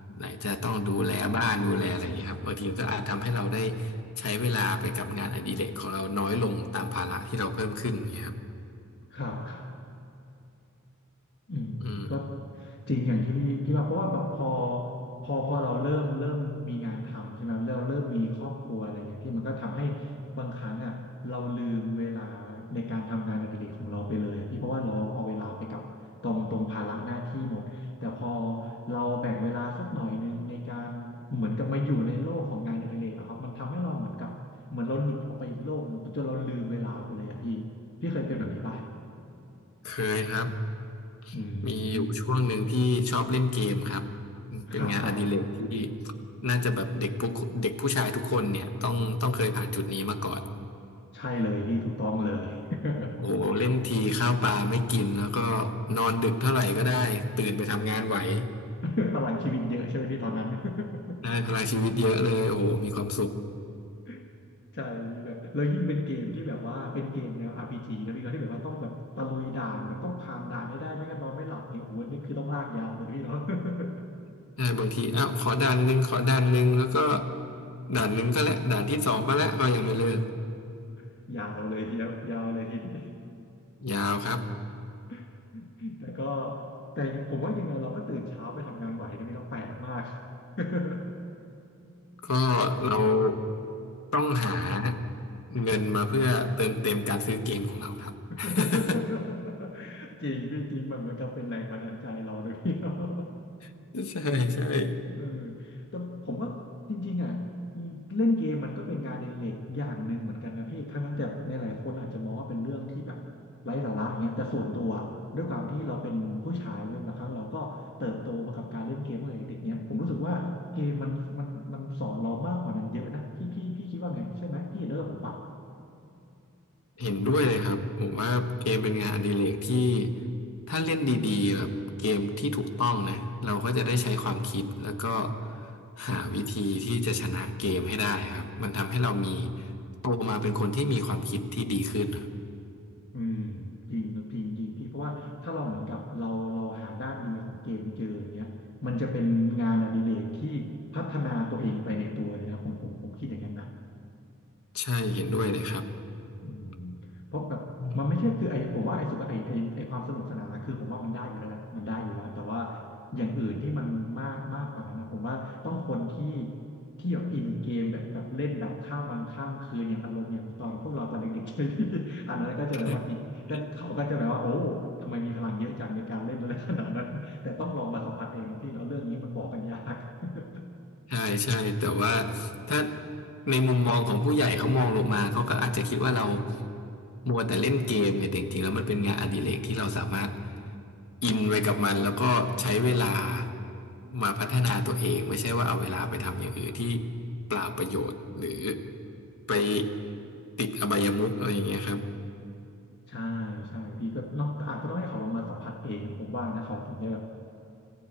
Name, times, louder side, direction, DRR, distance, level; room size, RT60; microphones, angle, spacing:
voice 1, 0.2-8.3 11.8-12.1 39.8-40.7 41.3-41.4 41.6-44.1 44.5-46.0 46.4-50.4 53.2-58.5 61.2-63.4 74.6-77.3 77.9-80.3 83.8-84.6 92.2-93.4 94.1-95.1 95.5-99.0 103.9-105.0 127.0-130.1 130.7-135.3 136.0-139.7 140.0-142.3 154.7-155.8 157.8-158.0 172.9-173.0 173.5-173.6 181.1-183.0 183.5-186.5 187.2-190.4 191.2-193.5 194.1-197.1 197.5-198.8 199.5-199.9 200.6-202.1, left 3 dB, 75° left, 7 dB, 1.5 m, -27 dB
voice 2, 9.1-9.7 11.5-25.9 26.2-34.4 34.7-37.8 38.0-38.9 41.3-42.2 44.7-45.3 51.1-53.3 55.4-55.7 58.8-61.2 64.1-64.3 64.7-74.1 81.3-83.2 85.1-86.7 87.0-90.2 90.6-91.2 98.3-103.3 105.1-113.3 113.6-125.5 143.1-153.7 156.4-162.8 163.1-166.7 167.0-180.7 203.1-207.2, left 2 dB, 50° left, 1 dB, 1.4 m, -32 dB
25.5 x 15.5 x 8.9 m, 2.6 s
head